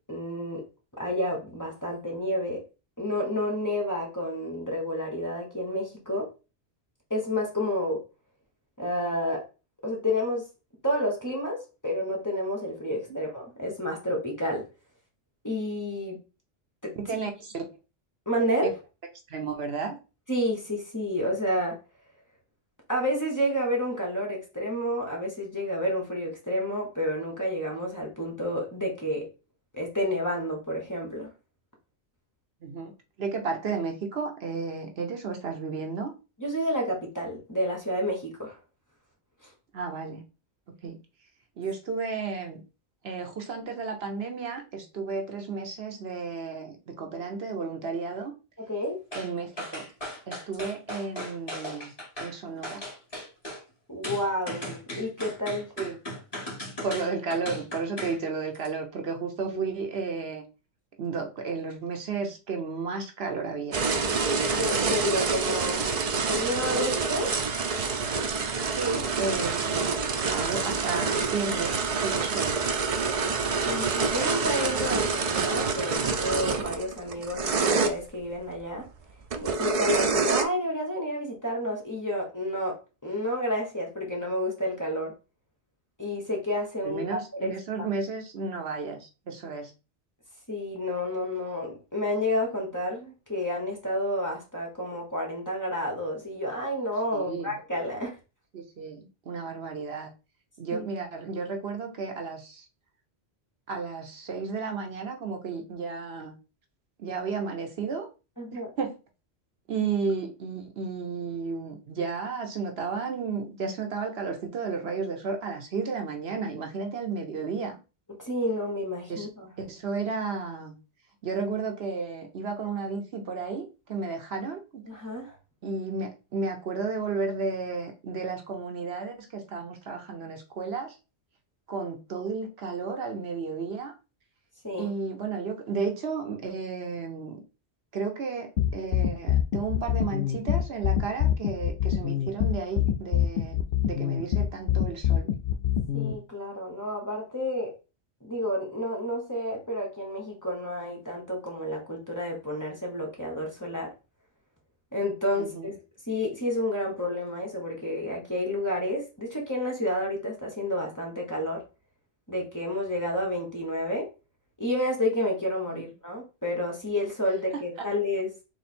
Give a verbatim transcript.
mmm, haya bastante nieve. No, no neva con regularidad aquí en México. Es más como... Uh, o sea, tenemos todos los climas, pero no tenemos el frío extremo. Es más tropical. Y... Sí. ¿Mandé? Extremo, ¿verdad? Sí, sí, sí. O sea, a veces llega a haber un calor extremo, a veces llega a haber un frío extremo, pero nunca llegamos al punto de que esté nevando, por ejemplo. ¿De qué parte de México eh, eres o estás viviendo? Yo soy de la capital, de la Ciudad de México. Ah, vale. Ok. Yo estuve, eh, justo antes de la pandemia, estuve tres meses de, de cooperante, de voluntariado, okay, en México. Estuve en, en Sonora. ¡Wow! ¿Y qué tal fue? Por lo del calor, por eso te he dicho lo del calor, porque justo fui eh, do, en los meses que más calor había. Varios amigos que viven allá, ay, deberías venir a visitarnos. Y yo, no, no gracias, porque no me gusta el calor. Y sé que hace un... menos en esos meses no vayas, eso es. Sí, no, no, no. Me han llegado a contar que han estado hasta como cuarenta grados. Y yo, ay, no, sí, bácala. Sí, sí, una barbaridad. Sí. Yo, mira, yo recuerdo que a las, a las seis de la mañana como que ya, ya había amanecido. Uh-huh. Y, y, y ya se notaban, ya se notaba el calorcito de los rayos de sol a las seis de la mañana. Imagínate al mediodía. Sí, no me imagino. Eso, eso era... Yo recuerdo que iba con una bici por ahí, que me dejaron. Ajá. Y me, me acuerdo de volver de, de las comunidades que estábamos trabajando en escuelas con todo el calor al mediodía. Sí. Y bueno, yo de hecho eh, creo que eh, tengo un par de manchitas en la cara que, que se me hicieron de ahí, de, de que me diese tanto el sol. Sí, claro, no, aparte, digo, no, no sé, pero aquí en México no hay tanto como la cultura de ponerse bloqueador solar. Entonces, uh-huh, sí, sí es un gran problema eso, porque aquí hay lugares, de hecho aquí en la ciudad ahorita está haciendo bastante calor, de que hemos llegado a veintinueve, y yo ya estoy que me quiero morir, ¿no? Pero sí el sol de que sales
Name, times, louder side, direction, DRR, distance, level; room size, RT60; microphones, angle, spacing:
voice 1, 0.1-0.6 1.0-2.6 3.0-6.3 7.1-8.0 8.8-9.4 9.8-10.5 10.8-14.7 15.4-16.2 16.8-16.9 18.3-18.7 20.3-21.8 22.9-29.3 29.7-31.3 36.4-38.6 48.7-49.0 53.9-55.7 64.6-65.9 66.3-67.3 73.7-78.9 79.4-82.8 83.0-85.1 86.0-87.5 87.8-87.9 90.5-98.2 100.7-100.8 108.4-108.7 118.2-119.5 124.9-125.4 134.6-134.9 145.9-147.7 148.2-153.9 154.9-155.7 156.1-161.6 162.3-164.1 164.6-168.3, left 1 dB, 15° left, -1 dB, 1.1 m, -30 dB
voice 2, 17.1-17.6 19.3-19.9 32.6-32.9 33.2-36.1 39.7-40.2 40.8-41.0 41.6-42.6 43.0-48.3 49.1-49.9 50.3-51.9 52.2-52.8 55.8-56.0 56.8-60.4 61.0-63.8 68.6-69.9 70.3-72.6 86.8-89.7 97.1-97.5 98.5-100.1 100.6-102.6 103.7-106.3 107.0-108.1 108.5-108.9 109.7-117.8 119.1-119.3 119.6-120.8 121.2-124.8 125.6-131.0 131.7-133.9 134.8-137.4 137.9-143.6 143.9-145.3 155.3-155.7 165.7-165.9 167.8-167.9, right 4 dB, 70° right, 4 dB, 1.1 m, -33 dB
sound 1, 49.1-49.3 49.6-52.3 52.6-53.6 54.0-58.2 58.5-58.7, left 1 dB, 30° left, 2.2 m, -37 dB
sound 2, 63.7-77.9 79.3-80.4, right 4 dB, 50° right, 0.4 m, -27 dB
sound 3, 138.6-146.1, left 11 dB, 65° left, 0.7 m, -25 dB
3.3 x 3.1 x 4.2 m, 0.31 s
omnidirectional pair, 1.1 m